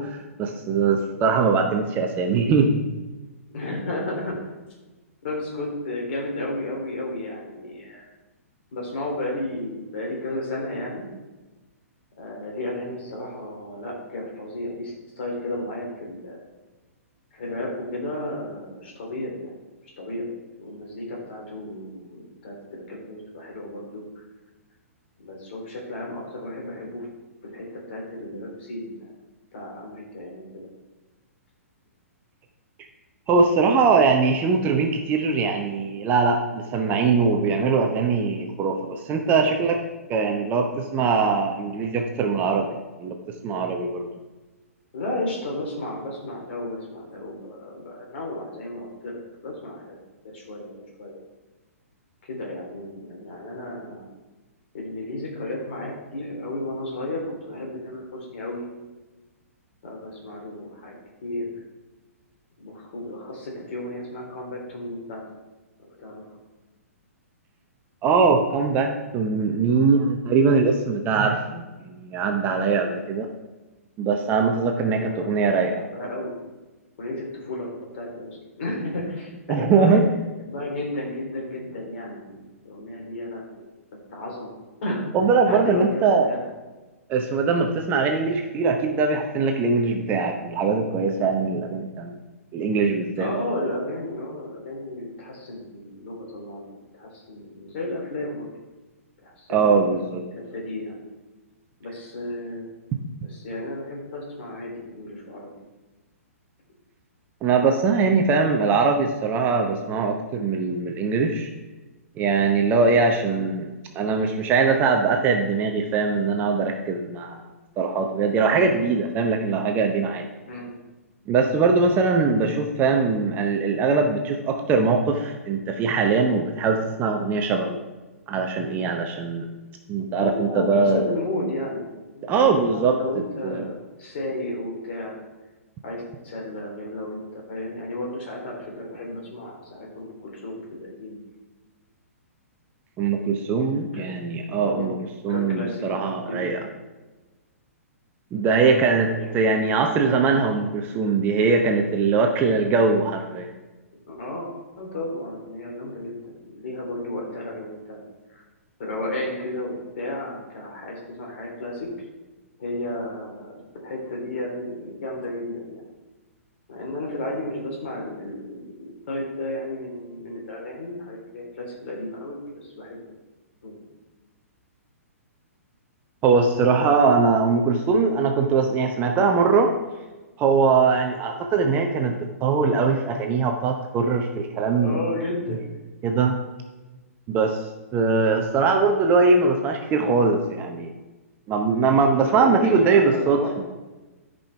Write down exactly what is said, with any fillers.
بس الصراحة ما بعتمدش أسامي. ترافيس سكوت جامد أوي أوي أوي يعني. بسمعه بقالي بقالي كذا سنة يعني. آه، ليه أغاني الصراحة لا كان فظيع، ليه ستايل كده معين في ال- في الراب وكده، مش طبيعي يعني، مش طبيعي. والمزيكا بتاعته بتاعت الكلمات بتبقى حلوة برضه. بس هو بشكل عام أكتر واحد بحبه في الحتة بتاعت الراب سين بتاع أمريكا يعني كده. هو الصراحة يعني في مطربين كتير يعني لا لا مسمعين وبيعملوا أغاني خرافة، بس أنت شكلك يعني لو بتسمع إنجليزي أكتر من عربي ولا بتسمع عربي برضه؟ لا قشطة، بسمع بسمع ده وبسمع ده وبنوع زي ما قلت لك، بسمع ده شوية وده شوية كده يعني. يعني أنا اللي ليه ذكريات معاه كتير قوي وأنا صغير كنت بحب تامر حسني قوي، فبسمع له حاجات كتير. وبالأخص كان في أغنية اسمها Come Back to Me بتاعته، لو تعرفها. آه come back to me، أنا تقريبا الاسم ده عارفه يعني عدى عليا قبل كده، بس أنا متذكر إن هي كانت أغنية رايقة. بحبها قوي، أغنية الطفولة بتاعتي أصلا. بحبها جدا جدا جدا يعني. الأغنية دي أنا كانت عظمة خد بالك لحد برضه إن دلوقتي أنت بفتكرها. اسمه ده لما بتسمع أغاني إنجليش كتير أكيد ده بيحسن لك الإنجليش بتاعك، من الحاجات الكويسة يعني من الأغاني التانية الإنجليش بالذات. اه الأغاني اه الأغاني بتحسن اللغة طبعا، بتحسن زي الأفلام برضه بتحسن اه بالظبط. الحتة دي يعني. بس بس يعني أنا بحب أسمع عادي إنجلش وعربي. انا بس انا يعني فاهم العربي الصراحه بسمعه اكتر من من الانجليش، يعني اللي هو ايه عشان انا مش مش عايز اتعب اتعب دماغي، فاهم ان انا اقعد اركز مع مصطلحات وكده، دي لو حاجه جديده فاهم، لكن لو حاجه قديمه عادي. مم. بس برضو مثلا بشوف فاهم ال- الاغلب بتشوف اكتر موقف انت فيه حاليا وبتحاول تسمع اغنيه شبهه، علشان ايه؟ علشان انت عارف انت اه بقى. حسب المود يعني. اه بالظبط لو أنت ت- سايق وبتاع عايز تتسلى، غير لو أنت فاهم يعني. برضه ساعات على فكرة بحب أسمع ساعات أم كلثوم في القديم. ام كلثوم يعني اه ام اه كلثوم ككلاسيك الصراحه رايقه. ده هي كانت يعني. يعني عصر زمانها، ام كلثوم دي هي كانت اللي واكله الجو حرفيا. اه طبعا هي جامدة جدا، ليها برضو وقتها لو انت في روقان كده وبتاع عايز تسمع حاجة كلاسيك. هي في الحتة دي يعني جامدة جدا يعني. مع ان انا في العادي مش بسمع ال- ال- التايب ده يعني من من الاغاني، الحاجات اللي هي كلاسيك القديمة قوي، بس بحبها. هو الصراحه انا ام كلثوم انا كنت بس يعني سمعتها مره. هو يعني اعتقد ان هي كانت بتطول قوي في اغانيها وبتقعد تكرر في الكلام اه جدا. كتير كده. بس آه، الصراحه برضو اللي هو ايه ما بسمعش كتير خالص يعني، ما, ما, ما بسمعها لما تيجي قدامي بسمعها بالصدفه.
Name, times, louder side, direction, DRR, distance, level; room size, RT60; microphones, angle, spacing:
voice 1, 0.0-2.8 33.3-39.8 40.1-42.7 43.0-44.1 68.0-73.3 74.0-75.8 79.5-80.0 85.1-86.3 87.1-92.2 92.5-93.3 99.5-100.2 107.4-111.5 112.2-117.4 117.8-120.2 121.3-127.8 128.3-129.5 129.9-131.0 132.2-132.9 133.4-133.6 143.0-145.0 145.2-146.6 148.3-153.5 176.2-179.7 180.4-185.0 186.0-186.4 187.3-187.6 187.9-190.9 191.5-193.4, right 4 dB, 20° right, 4 dB, 0.8 m, -21 dB
voice 2, 3.5-4.4 5.2-8.1 8.7-11.0 12.2-16.4 17.3-19.5 20.0-20.3 20.6-24.0 25.2-27.1 27.4-29.0 29.5-30.7 44.9-50.0 50.2-50.7 51.0-51.2 52.3-54.0 54.7-58.6 59.8-61.5 62.6-65.2 66.0-66.2 74.7-76.4 77.0-80.0 80.4-82.4 82.6-83.6 84.1-85.0 85.5-86.4 93.2-98.5 99.2-99.7 100.3-101.0 101.8-102.7 103.3-105.5 113.3-113.4 120.5-120.7 130.2-135.2 135.8-141.1 143.9-144.1 144.6-144.9 145.3-145.8 146.3-146.7 149.1-149.4 154.1-154.5 154.8-158.0 158.3-158.4 158.8-161.9 162.6-165.8 166.7-173.0 173.6-173.7 184.6-185.6 192.2-193.6, left 1 dB, 50° left, -1 dB, 3.2 m, -33 dB
14.0 x 5.3 x 3.4 m, 1.1 s
figure-of-eight pair, 115°, 8 cm